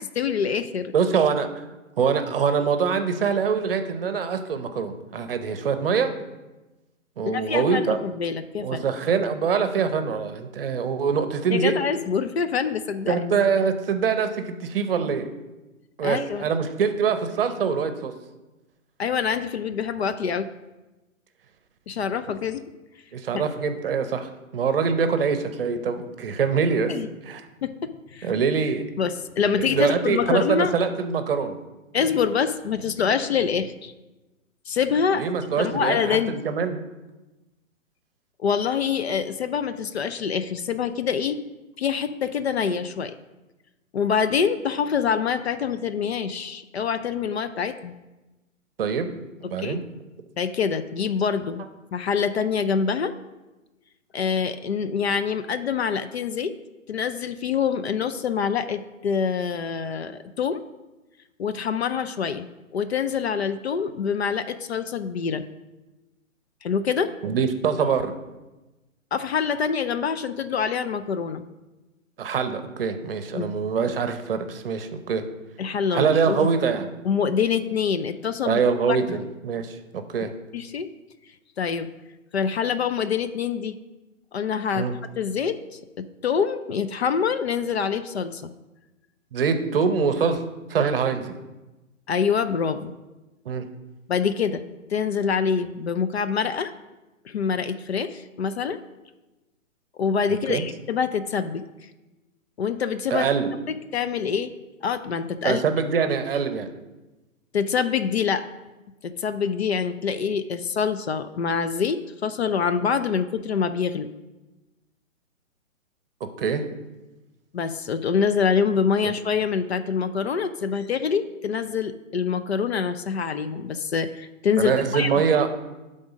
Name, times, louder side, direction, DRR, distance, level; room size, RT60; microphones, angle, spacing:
voice 1, 0.0-0.9 7.2-8.8 11.5-13.4 16.0-16.5 19.0-20.5 21.9-22.6 23.3-23.4 26.9-27.1 27.6-28.3 29.0-30.7 31.9-33.9 34.7-35.3 35.6-36.3 38.4-41.4 41.8-43.1 43.9-48.0 49.5-49.8 50.4-51.6 51.9-53.1 54.1-56.5 56.9-60.6 61.4-62.5 62.7-65.4 66.6-67.1 69.1-71.5 73.3-73.5 75.6-76.5 77.0-78.6 78.9-79.2 80.5-80.9 81.6-81.9 82.3-83.8 84.3-84.9 85.2-88.5 92.1-93.0 94.1-96.7 97.3-98.8 100.0-101.6 102.6-103.2 103.9-104.5 104.8-105.6 107.5-108.5 109.0-114.1 117.5-125.1, left 6 dB, 50° left, 11 dB, 0.5 m, -25 dB
voice 2, 0.9-1.5 2.0-6.1 7.2-8.0 8.6-11.7 13.1-15.3 16.0-18.1 23.1-26.9 27.2-27.4 28.2-28.9 29.6-31.5 35.1-36.8 48.8-49.1 49.4-49.8 67.2-68.1 72.2-75.2 75.9-76.9 78.5-80.3 84.8-85.0 89.3-90.4 90.7-91.4 93.4-93.7 100.5-100.6 103.1-103.5 105.4-106.7 116.2-116.6 124.6-125.5, right 6 dB, 45° right, 9 dB, 0.8 m, -24 dB
11.5 x 3.8 x 5.1 m, 1.1 s
figure-of-eight pair, 135°, 41 cm